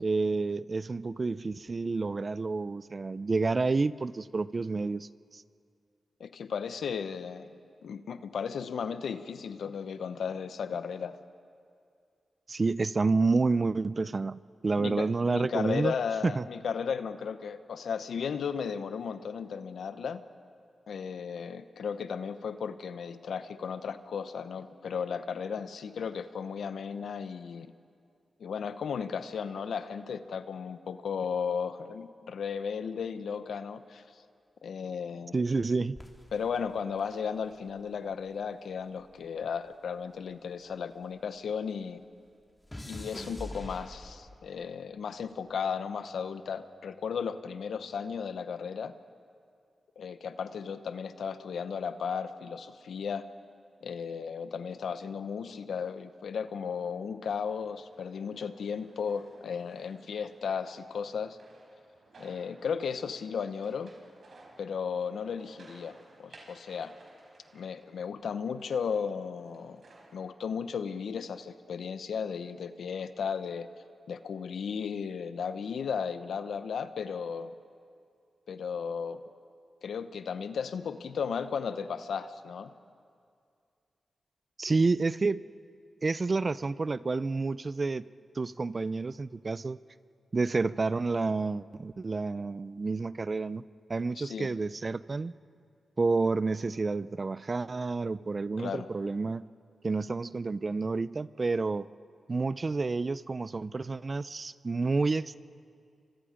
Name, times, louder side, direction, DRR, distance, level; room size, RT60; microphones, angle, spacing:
voice 1, 0.0-5.1 5.3-5.4 12.5-15.9 16.2-16.4 35.3-36.0 84.6-85.4 86.0-88.0 88.4-89.8 90.3-93.6 93.9-95.3 96.0-99.4 99.8-101.8 102.3-105.4, right 3 dB, 45° right, 17 dB, 0.5 m, -29 dB
voice 2, 6.2-7.5 7.8-11.2 14.8-20.2 20.9-27.7 28.4-34.2 34.6-35.3 36.3-42.0 42.9-48.9 50.0-53.2 53.8-61.4 62.2-63.9 64.6-66.9 67.5-69.8 70.1-73.7 74.1-77.5 78.5-79.2 79.8-82.7 94.1-94.5 98.6-98.9, left 6 dB, 85° left, 11 dB, 1.0 m, -35 dB
sound 1, 35.9-38.4 38.7-41.4 41.6-44.5 45.2-45.6, left 1 dB, 15° left, 3.6 m, -46 dB
sound 2, 57.2-70.1, right 2 dB, 70° right, 4.8 m, -59 dB
29.5 x 25.0 x 5.2 m, 2.3 s
cardioid pair, 55°, 0 cm